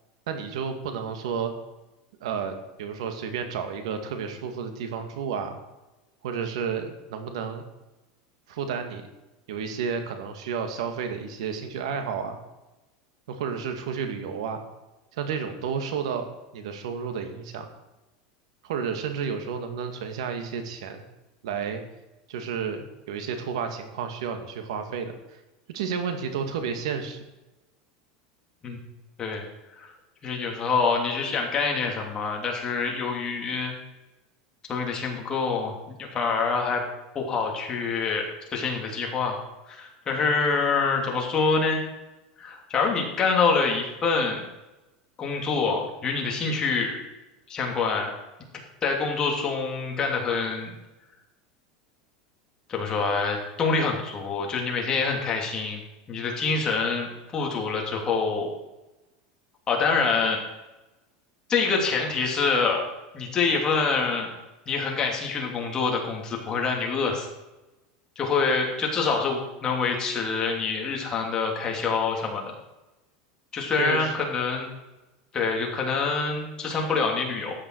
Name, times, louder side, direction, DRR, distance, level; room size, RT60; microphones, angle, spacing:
voice 1, 0.3-1.5 2.2-5.6 6.2-7.6 8.5-9.1 9.5-12.4 13.3-14.6 15.1-16.3 16.5-17.7 18.6-21.0 21.4-21.8 22.3-25.1 25.7-27.2 73.8-74.1, right 6 dB, 85° right, 6 dB, 2.1 m, -31 dB
voice 2, 30.2-33.7 34.7-36.8 37.1-38.3 38.5-39.4 39.7-41.8 42.4-44.4 45.2-47.0 47.5-48.1 48.8-50.7 52.7-55.8 56.1-58.5 59.7-60.4 61.5-62.8 63.1-64.3 64.7-67.3 68.2-72.5 73.5-74.7 75.3-77.5, left 4 dB, 25° left, 0 dB, 2.9 m, -26 dB
13.5 x 9.4 x 4.8 m, 1.0 s
supercardioid pair, 150°, 3 cm